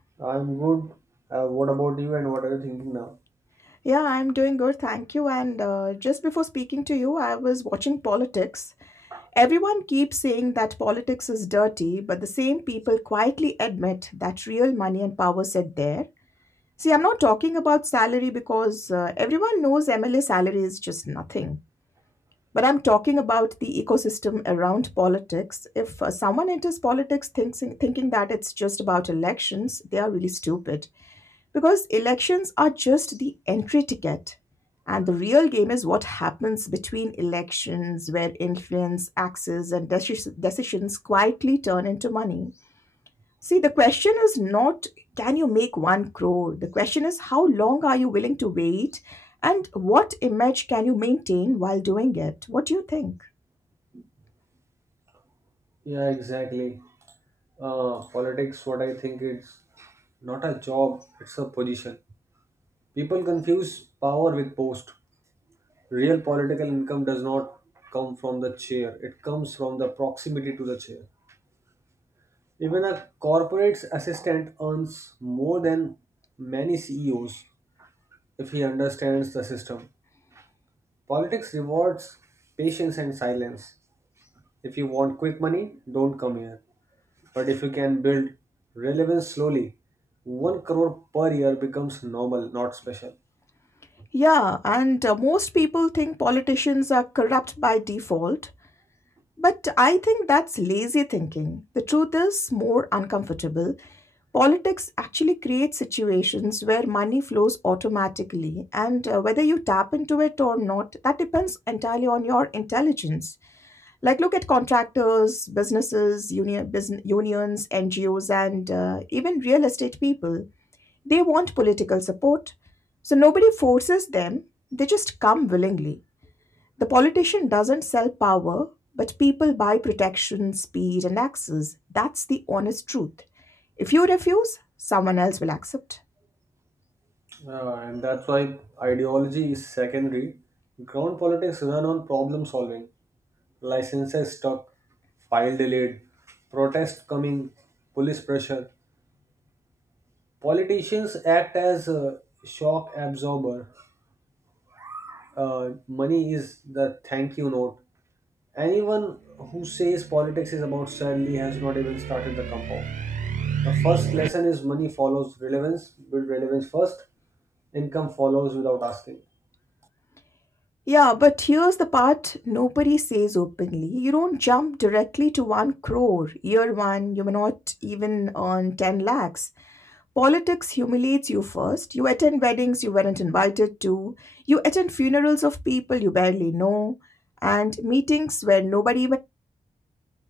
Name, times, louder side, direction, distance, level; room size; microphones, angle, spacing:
voice 1, 0.2-0.9 1.3-3.2 9.1-9.3 55.9-56.8 57.6-59.9 60.2-62.0 63.0-64.8 65.9-67.6 67.9-71.0 72.6-75.9 76.4-77.4 78.4-79.9 81.1-82.2 82.6-83.7 84.6-86.6 87.3-88.3 88.8-89.7 90.3-93.1 137.3-140.3 140.9-142.9 143.6-144.6 145.3-146.0 146.5-147.5 148.0-148.7 150.4-153.6 154.8-157.7 158.6-162.9 163.6-167.0 167.7-169.2, right 3 dB, 20° right, 0.4 m, -26 dB
voice 2, 3.8-8.6 9.4-16.0 16.8-21.6 22.5-25.4 25.8-30.8 31.5-34.2 34.9-42.5 43.5-44.7 45.2-53.1 94.1-98.4 99.4-101.6 101.9-103.7 104.3-113.3 114.0-120.4 121.1-122.4 123.0-124.4 124.8-126.0 126.8-128.7 129.0-131.7 131.9-133.1 133.8-134.6 134.9-135.6 170.9-177.5 177.8-179.5 180.2-184.1 184.5-186.9 187.4-189.2, left 2 dB, 20° left, 0.7 m, -22 dB
sound 1, 159.3-164.3, right 8 dB, 85° right, 0.5 m, -30 dB
3.1 x 2.3 x 3.5 m
wide cardioid pair, 105°, 13 cm